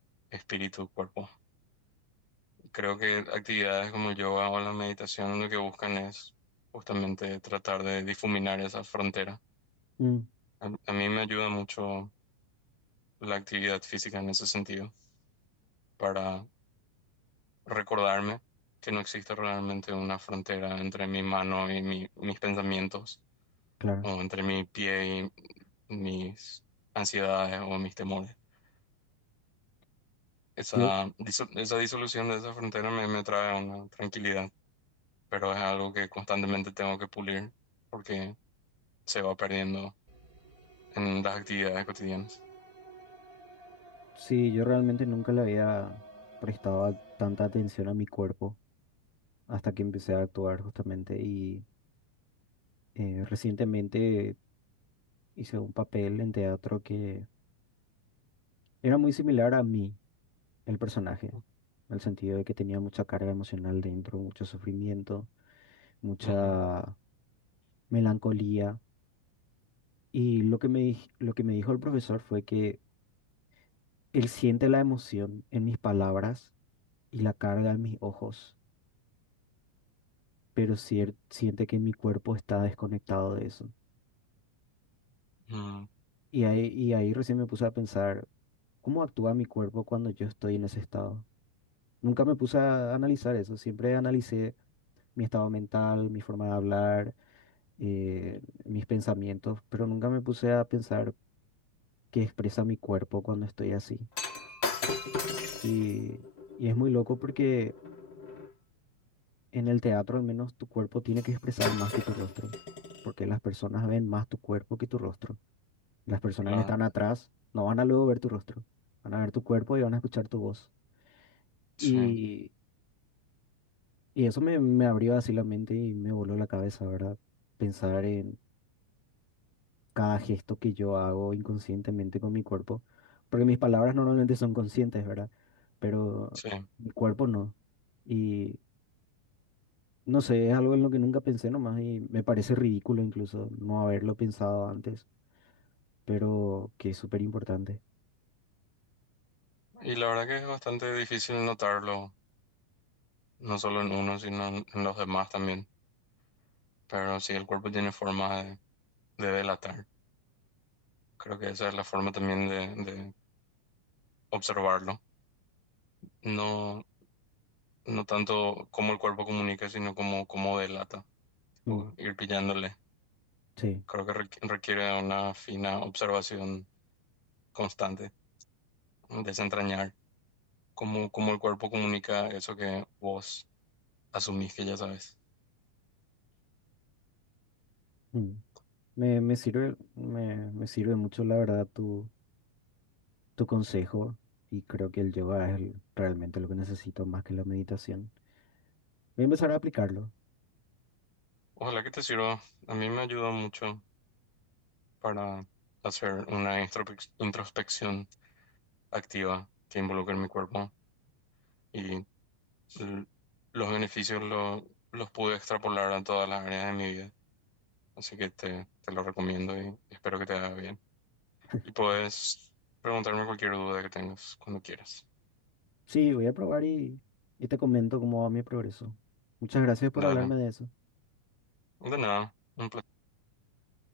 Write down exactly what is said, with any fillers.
espíritu, cuerpo. Creo que actividades como el yoga o la meditación lo que buscan es justamente tratar de difuminar esa frontera. Mm. A, a mí me ayuda mucho la actividad física en ese sentido, para recordarme que no existe realmente una frontera entre mi mano y mi- mis pensamientos, Claro. o entre mi pie y mis ansiedades o mis temores. Sí, Esa, diso- esa disolución de esa frontera me, me trae una tranquilidad, pero es algo que constantemente tengo que pulir porque se va perdiendo en las actividades cotidianas. sí, yo realmente nunca le había prestado a- tanta atención a mi cuerpo hasta que empecé a actuar justamente y eh, recientemente hice un papel en teatro que era muy similar a mí, el personaje, en el sentido de que tenía mucha carga emocional dentro, mucho sufrimiento, Ujú. mucha melancolía. Y lo que me, dij- lo que me dijo el profesor fue que él siente la emoción en mis palabras y la carga en mis ojos, pero cier- siente que mi cuerpo está desconectado de eso. Mm, Y ahí, y ahí recién me puse a pensar, ¿cómo actúa mi cuerpo cuando yo estoy en ese estado? Nunca me puse a analizar eso, siempre analicé mi estado mental, mi forma de hablar, eh, mis pensamientos, pero nunca me puse a pensar qué expresa mi cuerpo cuando estoy así. Y, y es muy loco porque en el teatro al menos tu cuerpo tiene que expresar más que tu rostro, porque las personas ven más tu cuerpo que tu rostro. Las personas que claro, están atrás no van a luego ver tu rostro, van a ver tu cuerpo y van a escuchar tu voz. sí. Y, y eso me, me abrió así la mente y me voló la cabeza, ¿verdad? Pensar en cada gesto que yo hago inconscientemente con mi cuerpo, porque mis palabras normalmente son conscientes, ¿verdad? Pero Sí. mi cuerpo no. Y no sé, es algo en lo que nunca pensé nomás y me parece ridículo incluso no haberlo pensado antes, pero que es súper importante. Y la verdad que es bastante difícil notarlo, no solo en uno, sino en, en los demás también. Pero sí, el cuerpo tiene forma de, de delatar. Creo que esa es la forma también de, de observarlo. No, no tanto cómo el cuerpo comunica, sino cómo, cómo delata. Mm, O ir pillándole. sí, Creo que requ- requiere una fina observación constante, desentrañar cómo, cómo el cuerpo comunica eso que vos asumís que ya sabes. mm. Me, me sirve, me, me sirve mucho la verdad tu, tu consejo y creo que el yoga es el- realmente lo que necesito más que la meditación. Voy a empezar a aplicarlo. Ojalá que te sirva. A mí me ayuda mucho para hacer una introspec- introspección activa que involucre mi cuerpo y l- los beneficios lo- los pude extrapolar a todas las áreas de mi vida. Así que te, te lo recomiendo y espero que te haga bien. Y puedes preguntarme cualquier duda que tengas cuando quieras. Sí, voy a probar y, y te comento cómo va mi progreso. Muchas gracias por hablarme Dale. de eso. De nada. Un placer.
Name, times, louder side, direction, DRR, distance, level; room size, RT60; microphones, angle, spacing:
voice 1, 0.3-1.3 2.7-6.3 6.7-9.4 10.6-12.1 13.2-14.9 16.0-16.5 17.7-18.4 18.8-23.1 24.0-25.3 25.9-26.6 27.0-28.3 30.6-34.5 35.3-37.5 37.9-38.3 39.1-39.9 40.9-42.3 66.2-66.6 85.5-85.9 116.5-116.7 121.8-122.1 136.4-136.7 149.7-152.1 153.4-155.6 156.9-158.6 159.2-159.8 161.2-163.1 164.3-165.0 166.2-166.8 167.9-171.0 171.7-172.7 173.9-176.6 177.6-178.1 179.1-179.9 180.8-183.4 184.1-185.1 201.6-203.8 205.0-205.4 205.8-208.0 208.9-209.4 209.7-210.7 211.7-212.0 212.7-213.0 213.5-214.7 214.9-217.1 218.0-219.8 220.0-220.8 221.8-222.4 222.8-225.0 230.0-230.3 231.8-232.3 232.6-232.8, left 4 dB, 80° left, 8.4 m, -32 dB
sound 1, 40.1-47.7, right 3 dB, 25° right, 8.3 m, -52 dB
voice 2, 44.2-46.0 46.4-48.5 49.5-51.6 53.0-54.3 55.4-57.3 58.8-59.9 60.7-61.3 61.9-65.3 65.6-66.9 67.9-68.8 70.1-72.8 74.1-76.5 77.1-78.5 80.6-83.7 86.3-88.2 88.8-91.2 92.0-94.5 95.2-97.1 97.8-101.1 102.1-104.1 105.6-106.2 106.6-107.7 109.5-112.5 113.0-115.4 116.1-117.3 117.5-118.4 119.0-120.7 121.2-121.3 121.8-122.5 124.2-127.2 127.6-128.4 130.0-132.8 133.3-135.3 135.8-136.4 136.8-137.5 138.1-138.6 140.1-145.0 146.1-147.8 171.7-171.9 173.6-173.8 188.1-188.4 189.0-192.1 193.4-194.2 194.5-198.1 199.2-200.1 221.5-221.6 225.9-227.0 227.4-228.9 229.4-230.7, left 6 dB, 55° left, 3.7 m, -29 dB
Shatter, 104.1-108.5 111.2-111.3 111.6-113.1 113.8-114.0, left 4 dB, 35° left, 3.3 m, -37 dB
open air
omnidirectional pair, 3.6 m